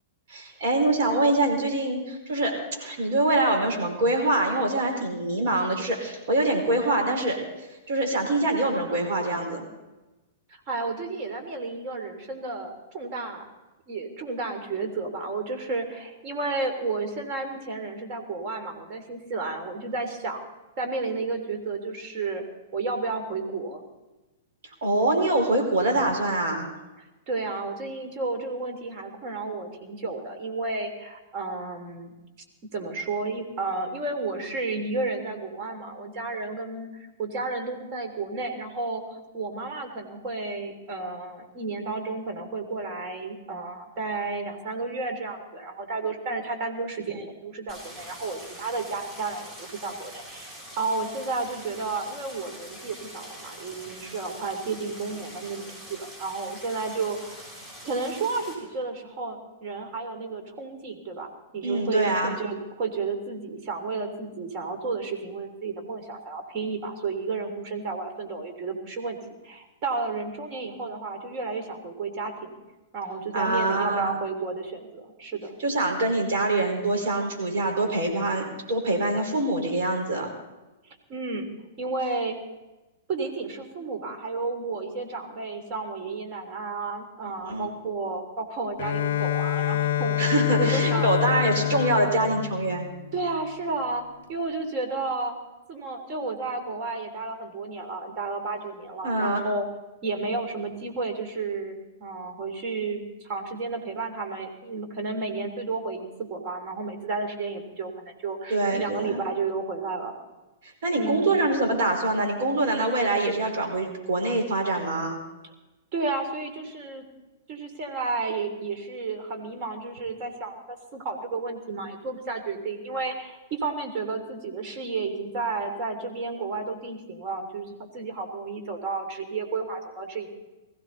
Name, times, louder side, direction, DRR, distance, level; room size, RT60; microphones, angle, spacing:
voice 1, 0.3-7.4 7.9-9.7 24.8-26.7 61.6-62.3 73.3-74.2 75.6-80.3 87.5-87.7 90.2-92.9 99.0-99.4 108.5-109.2 110.6-115.2, right 2 dB, 60° right, 2 dB, 4.4 m, -24 dB
voice 2, 10.5-13.4 13.9-20.4 20.8-22.4 22.7-23.8 27.0-32.1 32.7-57.4 57.8-69.2 69.4-72.6 72.9-75.5 80.9-81.5 81.8-82.4 83.1-90.2 90.6-91.1 93.1-94.0 94.3-95.3 95.7-99.7 100.0-110.1 111.0-111.4 115.9-117.0 117.5-130.3, right 3 dB, 40° right, 5 dB, 3.4 m, -32 dB
Stream, 47.7-58.6, equal, 25° right, 6.8 m, -44 dB
Bowed string instrument, 88.8-93.6, left 11 dB, 65° left, 0.5 m, -27 dB
21.0 x 15.5 x 4.1 m, 1.1 s
figure-of-eight pair, 105°, 0 cm